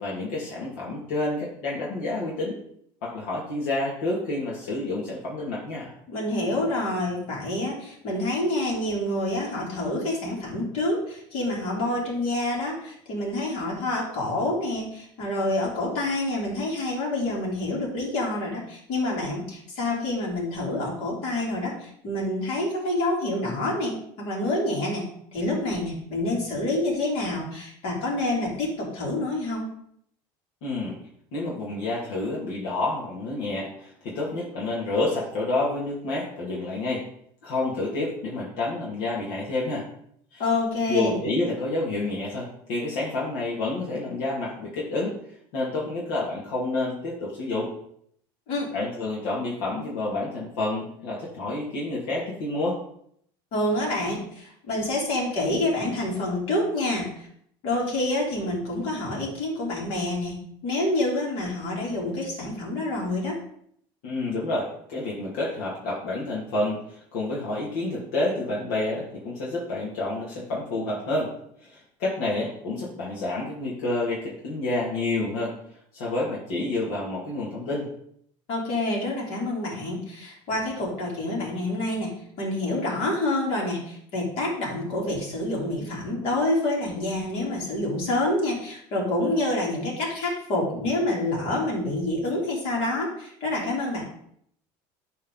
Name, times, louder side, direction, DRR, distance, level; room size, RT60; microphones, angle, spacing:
voice 1, 0.0-2.6 3.0-5.9 30.6-31.0 31.3-37.1 37.4-39.9 40.3-40.4 40.9-45.1 45.5-47.7 48.7-52.8 64.0-71.3 71.6-75.6 75.9-77.9, left 2 dB, 80° left, -5 dB, 2.3 m, -29 dB
voice 2, 6.1-25.0 25.3-29.7 40.4-41.2 48.5-48.7 53.5-57.3 57.6-60.4 60.6-63.4 78.5-94.0, left 1 dB, 55° left, -3 dB, 3.4 m, -27 dB
11.0 x 4.2 x 3.9 m, 0.67 s
cardioid pair, 155°, 11 cm